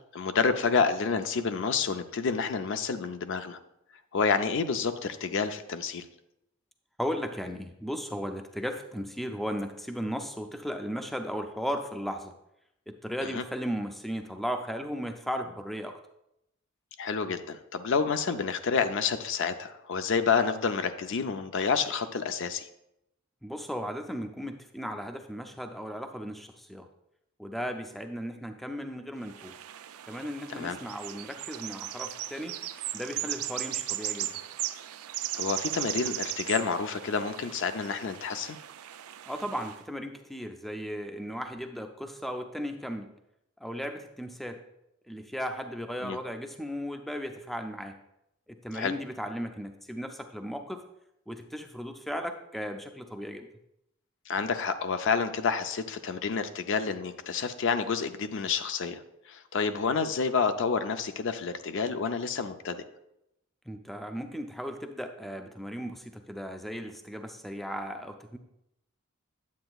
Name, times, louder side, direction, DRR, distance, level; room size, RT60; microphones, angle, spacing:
voice 1, 0.1-3.6 4.1-6.0 13.2-13.4 17.0-22.7 30.5-30.8 35.3-38.6 46.0-46.2 48.7-48.9 54.3-59.0 59.3-62.8, left 5 dB, 60° left, 9 dB, 0.5 m, -29 dB
voice 2, 7.0-12.3 12.9-16.0 23.4-26.9 27.4-29.5 30.1-32.6 32.9-34.3 39.2-43.1 43.6-44.6 45.1-48.0 48.5-50.8 51.3-53.5 63.7-68.4, equal, ahead, 6 dB, 0.4 m, -36 dB
sound 1, 29.3-39.8, right 13 dB, 80° right, 0.4 m, -37 dB
9.5 x 7.8 x 2.3 m, 0.83 s
head